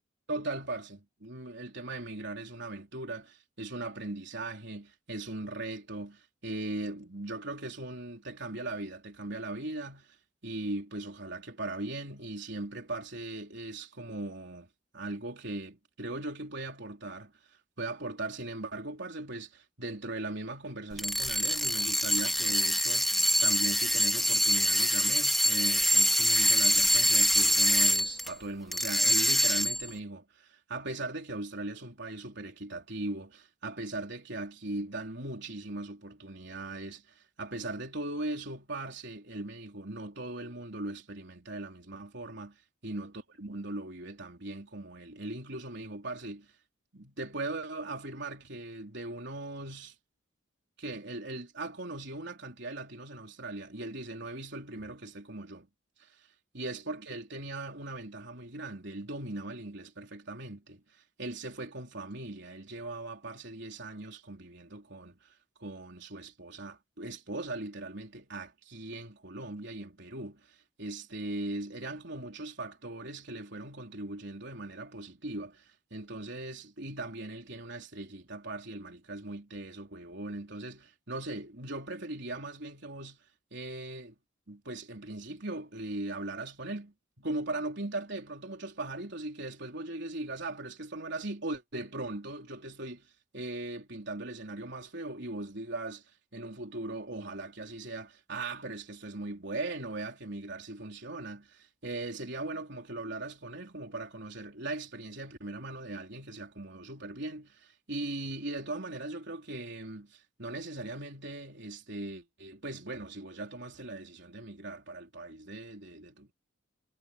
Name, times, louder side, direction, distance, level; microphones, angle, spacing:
voice 1, 0.3-10.2 10.4-14.7 14.9-46.5 46.9-49.9 50.8-55.7 56.0-56.3 56.5-65.3 65.6-83.2 83.5-84.2 84.5-96.0 96.3-116.3, right 2 dB, 60° right, 4.0 m, -39 dB
sound 1, 20.9-28.3 28.7-29.9, equal, ahead, 1.8 m, -25 dB
head